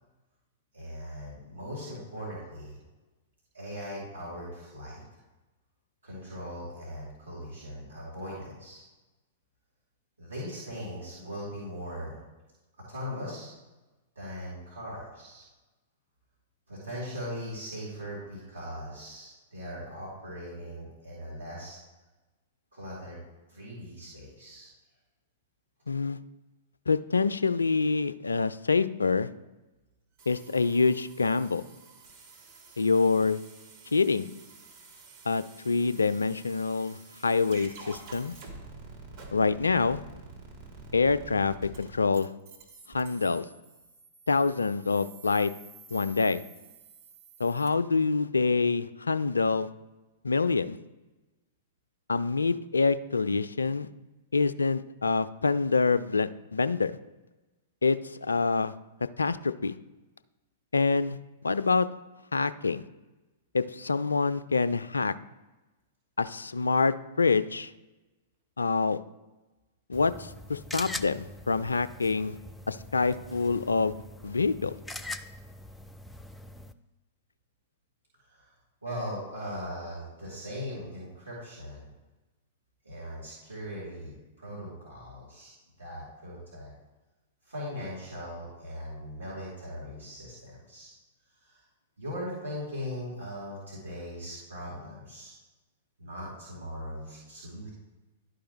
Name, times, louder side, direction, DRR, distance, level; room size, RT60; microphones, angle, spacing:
voice 1, 0.7-2.8 3.5-5.0 6.0-8.8 10.2-12.2 12.9-13.5 14.2-15.5 16.7-21.8 22.7-23.2 23.5-24.7 78.2-78.5 78.8-81.9 82.8-86.7 87.4-90.9 91.4-91.6 92.0-95.3 96.0-97.7, equal, 80° right, -7 dB, 2.6 m, -39 dB
voice 2, 25.9-26.2 26.9-29.3 30.3-31.6 32.8-33.4 33.9-34.3 35.3-37.0 37.2-38.3 39.3-40.0 40.9-42.3 42.9-43.5 44.3-45.5 45.9-46.4 47.4-49.7 50.2-50.8 52.1-53.9 54.3-57.0 57.8-58.7 59.2-59.8 60.7-61.2 61.4-61.9 62.3-62.8 63.5-65.1 66.2-67.7 68.6-69.0 69.9-72.4 72.7-74.0 74.2-74.8, left 4 dB, 75° left, 14 dB, 0.3 m, -26 dB
sound 1, 30.2-47.7, right 3 dB, 45° right, 1.8 m, -50 dB
sound 2, 69.9-76.7, left 1 dB, 5° left, 0.4 m, -42 dB
11.5 x 4.8 x 3.0 m, 1.1 s
figure-of-eight pair, 100°, 0 cm